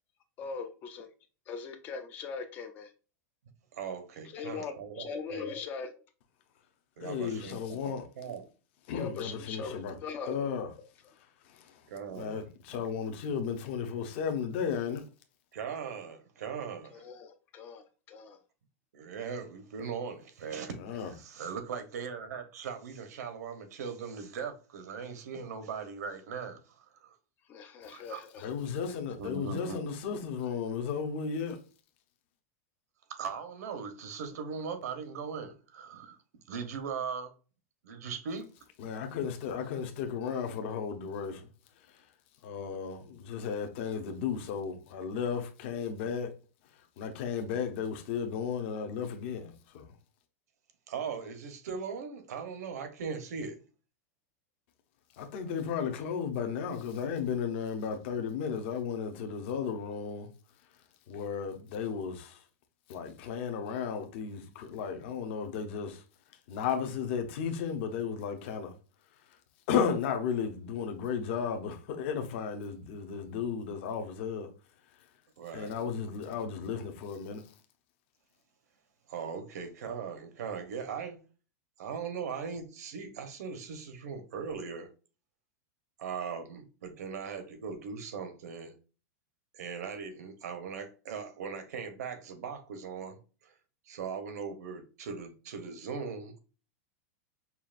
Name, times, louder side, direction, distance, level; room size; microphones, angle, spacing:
voice 1, 0.4-1.1 1.5-2.9 4.3-5.9 8.9-10.5 10.8-10.9 16.9-18.4 27.5-28.5, left 5 dB, 20° left, 0.4 m, -41 dB
voice 2, 3.7-5.5 7.0-8.5 11.9-12.4 12.7-12.8 15.5-17.0 18.9-27.1 27.9-28.2 29.2-29.9 33.1-36.2 36.5-37.3 37.8-38.5 50.9-53.6 75.4-75.8 79.1-81.2 81.8-84.9 86.0-88.7 89.5-93.5 93.8-96.4, right 6 dB, 80° right, 1.0 m, -39 dB
voice 3, 7.0-8.1 8.9-9.9 10.3-10.7 11.5-11.8 12.1-15.1 20.8-21.1 28.4-31.6 38.8-41.5 42.4-46.3 47.0-49.9 55.2-60.3 61.1-62.4 62.9-66.0 66.5-68.7 69.7-74.5 75.5-77.4, left 6 dB, 45° left, 0.7 m, -34 dB
5.6 x 2.4 x 2.5 m
supercardioid pair, 175°, 9 cm